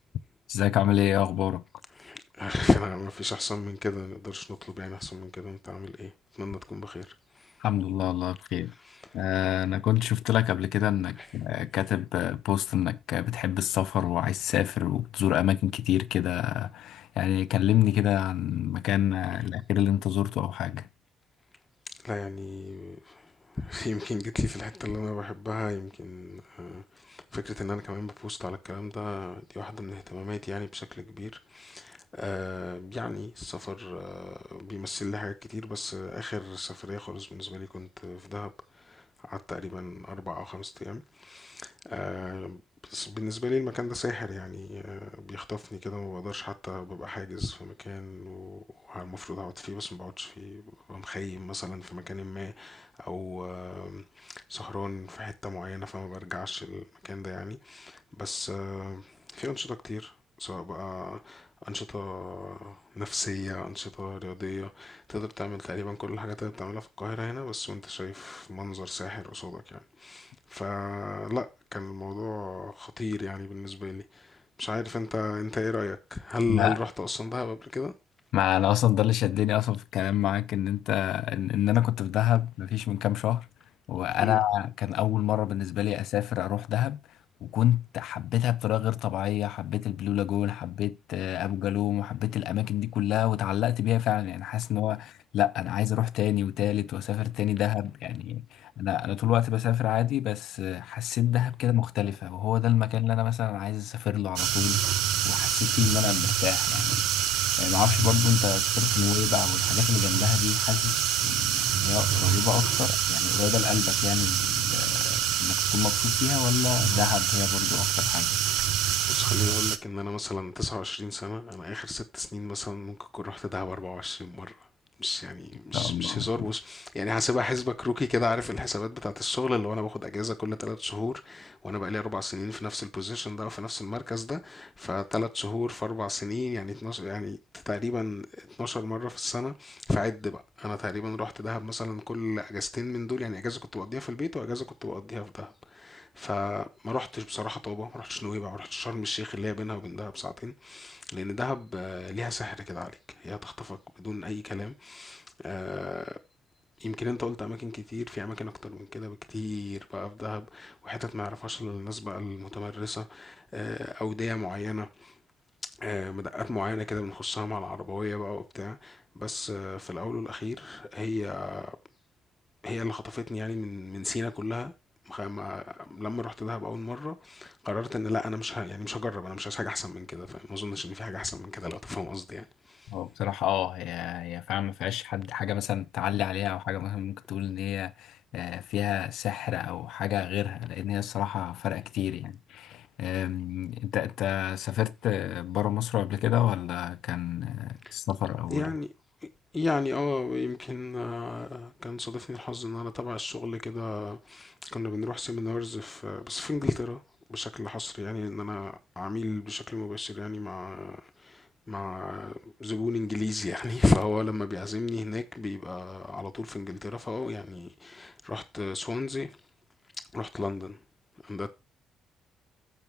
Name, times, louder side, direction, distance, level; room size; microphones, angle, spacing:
voice 1, 0.5-1.6 7.6-8.7 9.1-20.9 76.5-76.8 78.3-83.5 83.9-87.0 87.4-104.8 105.2-118.4 125.7-126.5 182.9-198.7, left 12 dB, 75° left, 0.5 m, -28 dB
voice 2, 2.0-7.6 8.8-9.1 11.2-11.3 22.0-71.5 71.7-77.9 84.2-84.4 119.1-124.7 125.0-156.2 156.8-165.2 165.8-171.8 172.6-174.7 175.0-182.9 197.8-197.9 198.5-198.9 199.5-207.0 207.3-219.4 220.1-220.8 221.2-221.5, left 3 dB, 25° left, 1.0 m, -34 dB
sound 1, 104.4-119.8, right 10 dB, 85° right, 0.6 m, -26 dB
10.5 x 7.2 x 3.5 m
supercardioid pair, 65°, 0 cm